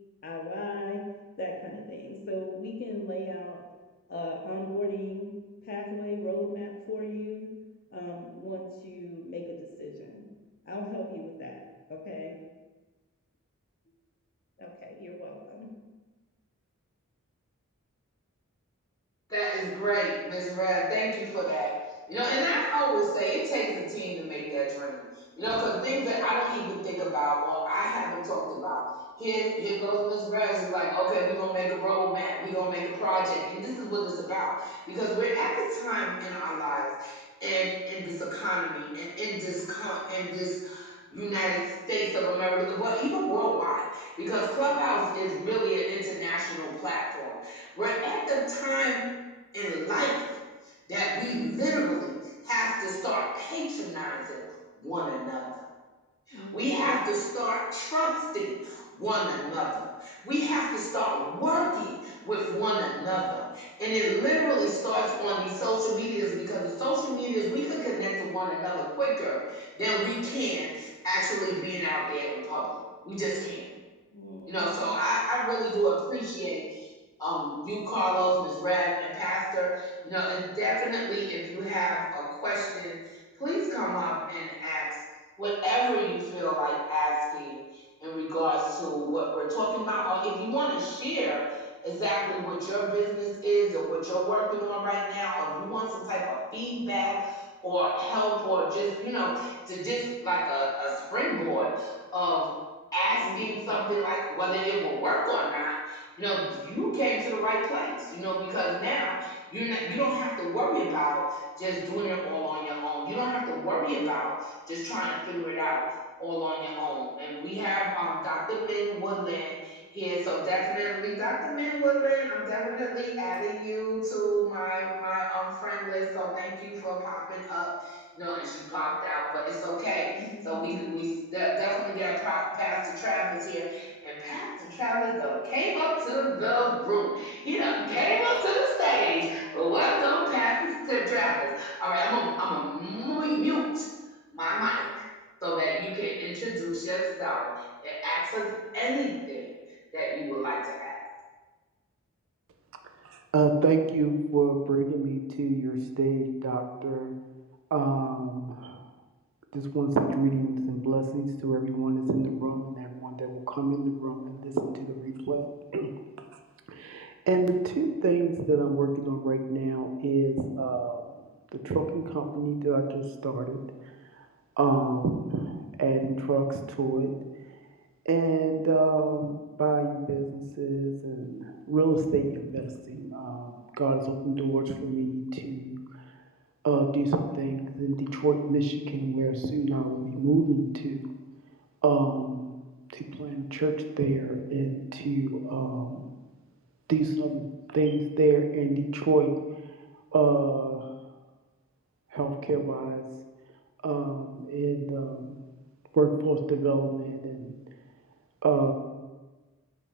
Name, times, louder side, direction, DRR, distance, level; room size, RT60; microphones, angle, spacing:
voice 1, 0.2-1.1 1.4-3.6 4.1-5.3 5.6-7.5 7.9-10.3 10.7-11.6 11.9-12.3 14.6-15.7 25.9-26.0 44.7-44.8 45.0-45.2 51.3-51.7 56.3-57.0 64.0-64.2 74.1-74.9 103.2-103.8 130.2-130.8 137.8-138.0 139.8-139.9, left 1 dB, 45° left, 1 dB, 0.5 m, -37 dB
voice 2, 19.3-21.8 22.1-25.0 25.4-28.9 29.2-49.1 49.5-50.3 50.9-52.1 52.4-54.4 54.8-55.6 56.3-73.7 74.5-76.9 77.2-83.0 83.4-85.0 85.4-87.6 88.0-102.5 102.9-115.9 116.2-130.1 130.4-143.9 144.3-145.1 145.4-149.5 149.9-151.0, right 1 dB, 15° left, -6 dB, 0.9 m, -29 dB
voice 3, 153.1-157.1 157.7-158.8 159.5-165.5 165.7-165.9 166.7-171.3 171.6-173.6 174.6-177.1 178.1-185.8 186.6-191.1 191.8-192.5 192.9-196.1 196.9-199.3 200.1-200.8 202.1-203.0 203.8-205.3 205.9-207.5 208.4-208.7, right 3 dB, 60° right, 7 dB, 0.4 m, -27 dB
5.4 x 2.3 x 3.3 m, 1.2 s
head